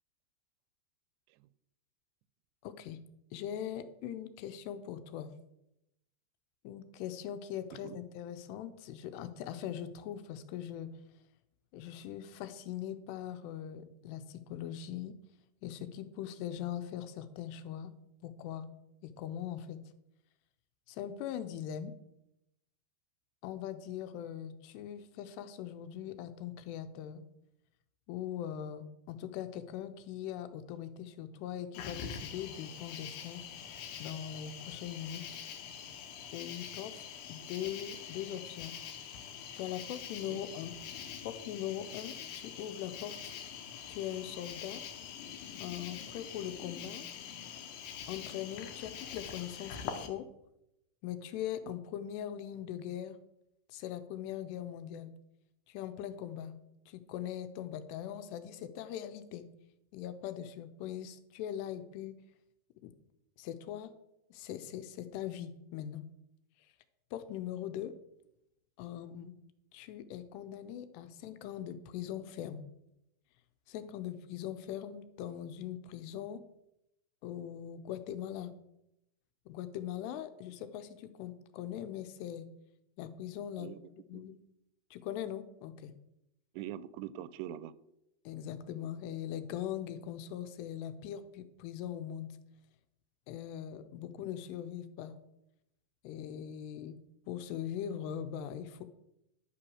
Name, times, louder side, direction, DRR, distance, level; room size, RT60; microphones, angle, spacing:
voice 1, 2.6-3.0 3.3-5.3 6.6-10.9 11.7-15.2 15.6-17.9 18.2-18.7 19.0-19.8 20.9-21.9 23.4-27.2 28.1-33.7 34.0-35.4 36.3-38.7 39.5-40.8 41.2-43.3 43.9-44.8 45.6-47.1 48.1-50.3 51.0-53.2 53.7-55.1 55.7-56.6 56.9-59.5 59.9-62.2 62.8-62.9 63.4-63.9 64.3-66.0 67.1-67.9 68.8-69.3 69.7-72.7 73.7-76.4 77.2-78.6 79.5-82.5 83.0-83.7 84.1-84.4 84.9-85.9 88.3-92.4 93.3-95.2 96.0-97.0 97.3-98.8, left 10 dB, 90° left, 11 dB, 2.9 m, -41 dB
Cricket, 31.7-50.1, left 8 dB, 70° left, 2.3 m, -44 dB
voice 2, 86.5-87.8, right 12 dB, 85° right, 17 dB, 2.7 m, -43 dB
11.0 x 5.9 x 6.3 m, 0.86 s
omnidirectional pair, 4.8 m